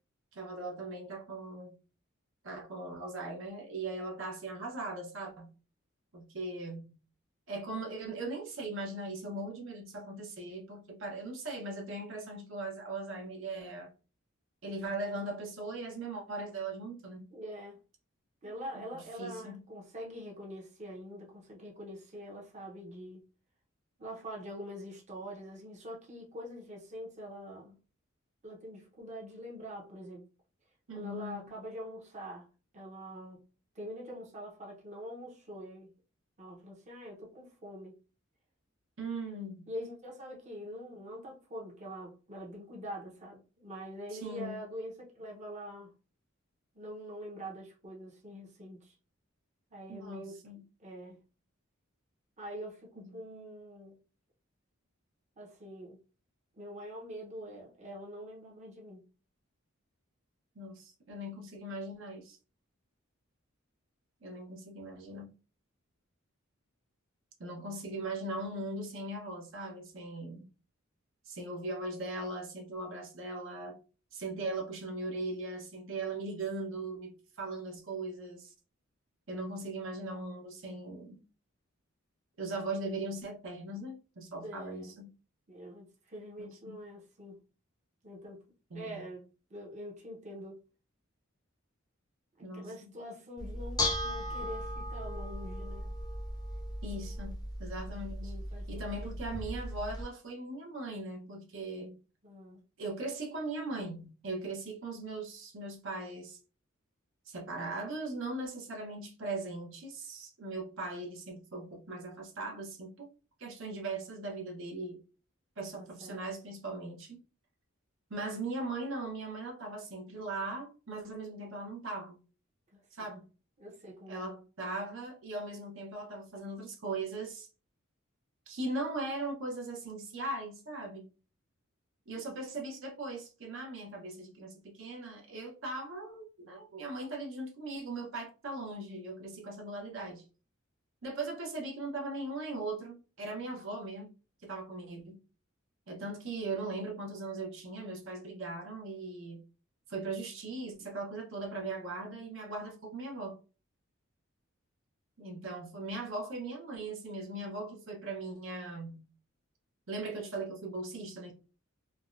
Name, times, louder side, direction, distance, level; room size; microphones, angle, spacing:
voice 1, 0.3-1.8 2.4-5.5 6.1-7.0 7.5-13.9 14.6-17.3 18.7-19.6 30.9-31.4 39.0-39.7 44.1-44.6 49.9-50.6 53.0-53.1 60.6-62.4 64.2-65.3 67.4-70.5 71.2-73.8 74.1-78.5 79.3-81.2 82.4-85.1 86.4-86.8 88.7-89.1 92.4-92.9 96.8-97.3 97.6-98.3 98.7-102.0 102.8-106.4 107.3-113.1 113.4-115.0 115.6-117.2 118.1-122.2 122.9-123.3 124.1-127.5 128.5-131.1 132.1-140.2 141.0-144.1 144.4-145.2 145.9-149.4 149.9-153.4 155.2-159.0 159.9-161.3, right 2 dB, 65° right, 0.8 m, -39 dB
voice 2, 17.3-17.8 18.4-23.2 24.0-27.8 28.4-30.2 30.9-32.5 32.7-33.4 33.7-35.9 36.4-38.0 39.7-46.0 46.7-49.0 49.7-50.4 50.8-51.2 52.4-54.0 55.4-56.0 56.6-59.1 84.4-85.0 85.5-87.4 88.0-88.4 88.7-90.6 92.4-95.9 98.2-99.4 102.2-102.6 115.7-116.3 122.7-123.2 123.6-124.3 132.2-132.4, equal, 35° right, 0.7 m, -45 dB
Bell / Dishes pots and pans, 93.4-100.0, left 1 dB, 20° left, 0.5 m, -37 dB
3.4 x 2.1 x 2.4 m
head